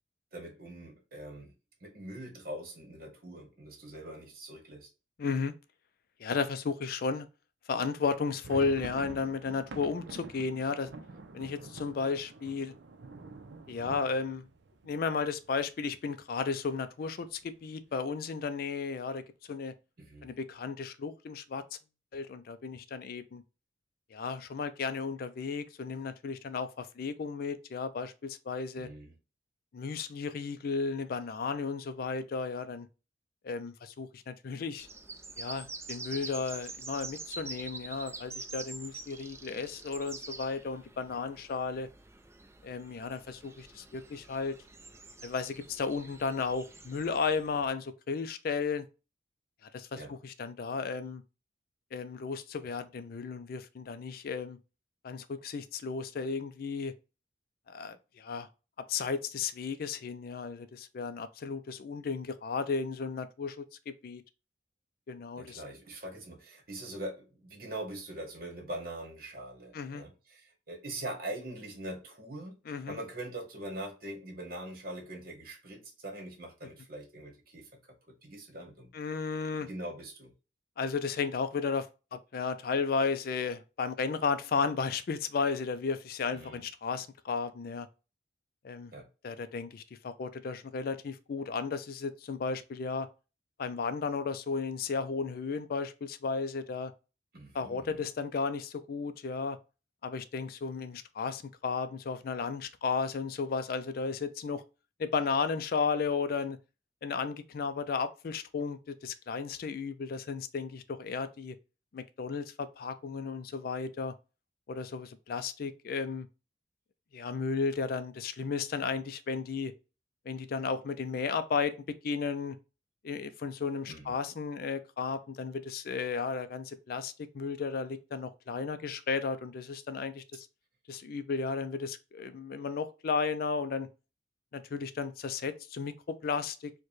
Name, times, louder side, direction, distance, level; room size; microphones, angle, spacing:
voice 1, 0.3-1.5 1.8-4.9 20.0-20.3 28.8-29.1 49.9-50.1 65.4-77.7 78.1-78.9 79.6-80.3 86.3-86.6 88.9-89.1 97.3-98.0 123.9-124.1, right 1 dB, 55° right, 1.1 m, -43 dB
voice 2, 5.2-5.5 6.2-7.3 7.7-10.9 11.3-12.7 13.7-14.5 14.8-19.2 19.5-19.7 20.2-21.6 22.1-23.4 24.1-28.9 29.7-32.9 33.4-34.9 35.4-41.9 42.6-44.6 45.2-48.9 49.7-51.2 51.9-54.6 55.0-56.9 57.7-58.5 58.9-64.2 65.1-65.6 69.7-70.0 72.7-73.0 78.9-79.7 80.8-81.9 82.1-87.9 88.6-88.9 89.2-93.1 93.6-96.9 97.5-99.6 100.0-104.6 105.0-106.6 107.0-111.6 111.9-114.1 114.7-116.3 117.1-119.7 120.3-122.6 123.0-130.5 130.9-133.9 134.5-136.7, left 5 dB, 55° left, 0.4 m, -34 dB
sound 1, 8.1-15.8 16.1-16.2 16.5-16.7 17.3-17.8, right 3 dB, 70° right, 0.5 m, -48 dB
sound 2, 34.8-47.7, right 3 dB, 15° right, 0.5 m, -46 dB
4.5 x 2.2 x 3.0 m
head